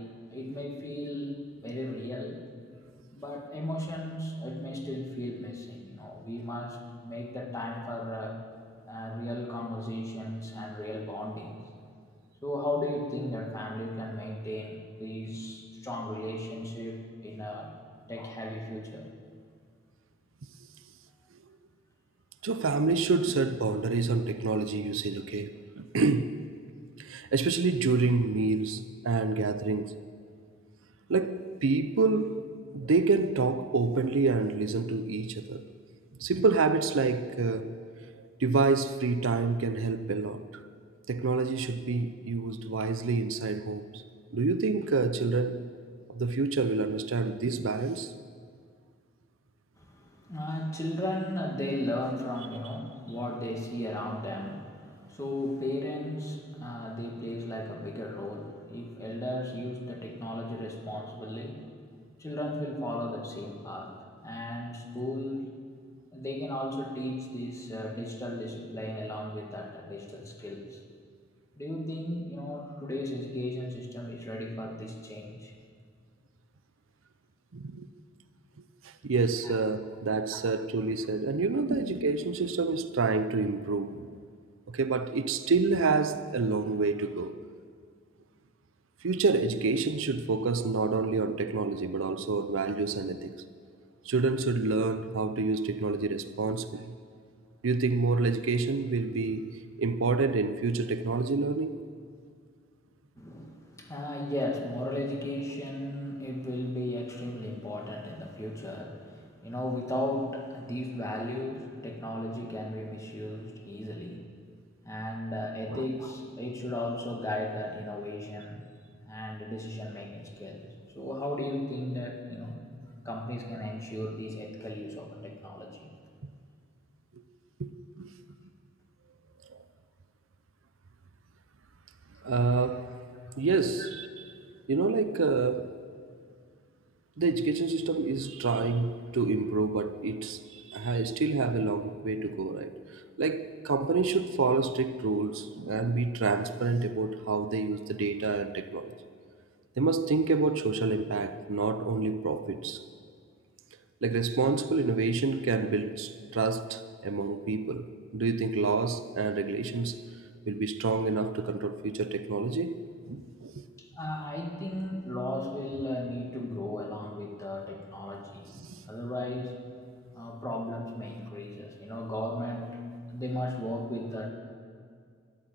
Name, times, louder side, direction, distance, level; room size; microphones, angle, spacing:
voice 1, 0.0-2.4 3.1-8.4 8.9-11.6 12.4-17.7 18.1-19.1 49.8-61.7 62.2-64.0 64.2-65.5 66.1-70.8 71.6-75.5 79.4-79.5 80.3-80.4 81.7-81.8 103.2-114.3 114.9-118.6 119.1-122.6 123.1-125.9 133.8-133.9 163.8-168.6 168.9-169.6 170.1-172.8 173.1-174.3, left 1 dB, 15° left, 1.9 m, -36 dB
voice 2, 22.4-26.3 27.0-30.0 31.1-32.4 32.7-35.7 36.2-37.7 38.4-40.4 41.1-44.0 44.3-45.6 46.1-48.1 77.5-77.9 79.0-84.2 84.7-87.3 89.0-93.3 94.0-96.9 97.6-101.9 115.7-115.8 127.1-127.2 127.6-127.7 128.0-128.1 129.5-129.6 132.2-132.9 133.4-134.2 134.7-135.8 137.2-142.7 143.2-148.9 149.8-152.8 154.0-157.9 158.1-160.0 160.5-162.8 163.1-163.6 168.6-168.8, right 4 dB, 85° right, 0.6 m, -28 dB
13.0 x 12.0 x 8.8 m
head